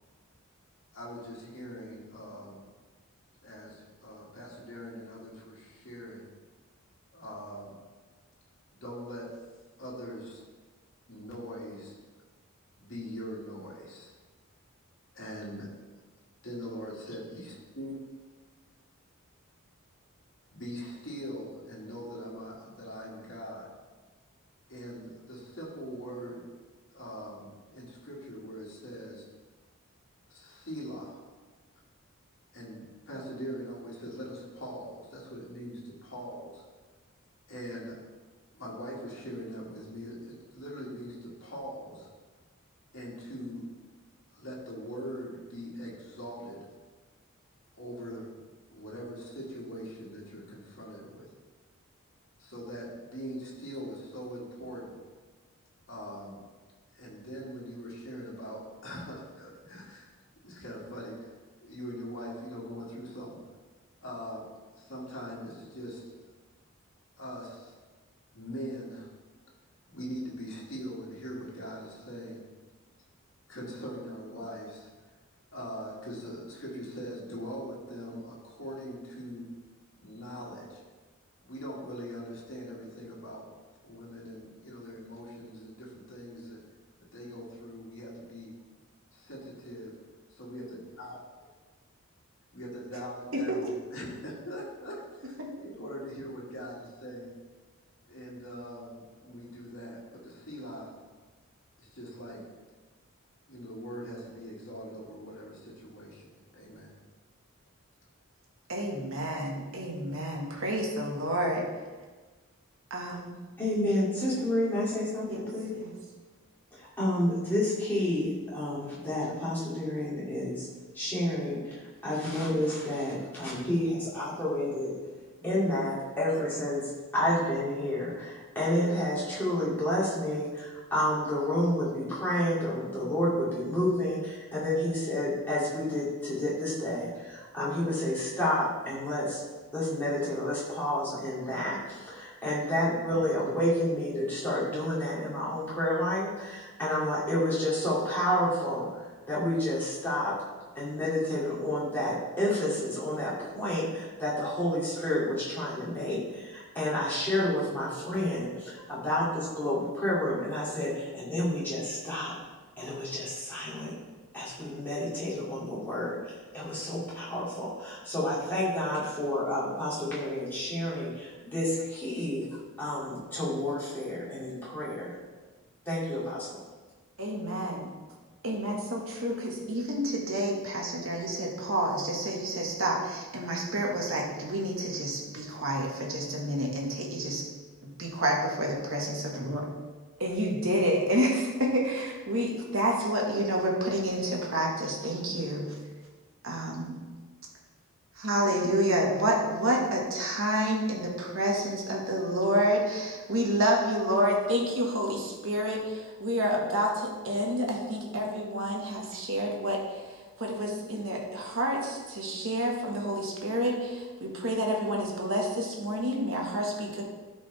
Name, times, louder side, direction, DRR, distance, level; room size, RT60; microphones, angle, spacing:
voice 1, 0.9-2.7 3.4-6.3 7.1-7.7 8.7-9.4 9.8-10.4 11.1-12.0 12.8-14.1 15.1-15.7 16.4-18.0 20.5-23.7 24.7-26.5 26.9-29.3 30.3-31.2 32.5-36.6 37.5-38.0 38.5-42.1 42.9-43.7 44.3-46.6 47.8-48.3 48.7-51.3 52.4-55.0 55.9-56.4 56.9-60.1 60.4-63.4 64.0-66.3 67.2-67.7 68.3-69.1 69.9-72.4 73.5-74.9 75.5-79.5 80.0-80.8 81.4-83.5 83.8-86.6 87.1-88.5 89.1-90.0 90.3-91.2 92.5-97.3 98.1-101.0 101.8-102.5 103.5-107.0 110.1-110.2, equal, 60° left, -5 dB, 2.2 m, -42 dB
voice 2, 108.7-111.7 112.9-113.4 115.3-115.4 115.7-115.9 177.2-177.9 178.4-187.4 187.8-189.6 190.2-195.7 196.4-197.0 198.2-217.0, equal, 65° right, -1 dB, 1.6 m, -29 dB
voice 3, 113.6-115.7 116.7-120.7 120.9-124.9 125.4-126.8 127.1-139.4 139.7-148.9 149.3-150.4 150.7-162.3 162.8-163.9 164.3-172.5 172.8-175.1 175.9-176.5, left 1 dB, 10° left, -9 dB, 2.7 m, -30 dB
13.0 x 5.2 x 3.5 m, 1.3 s
head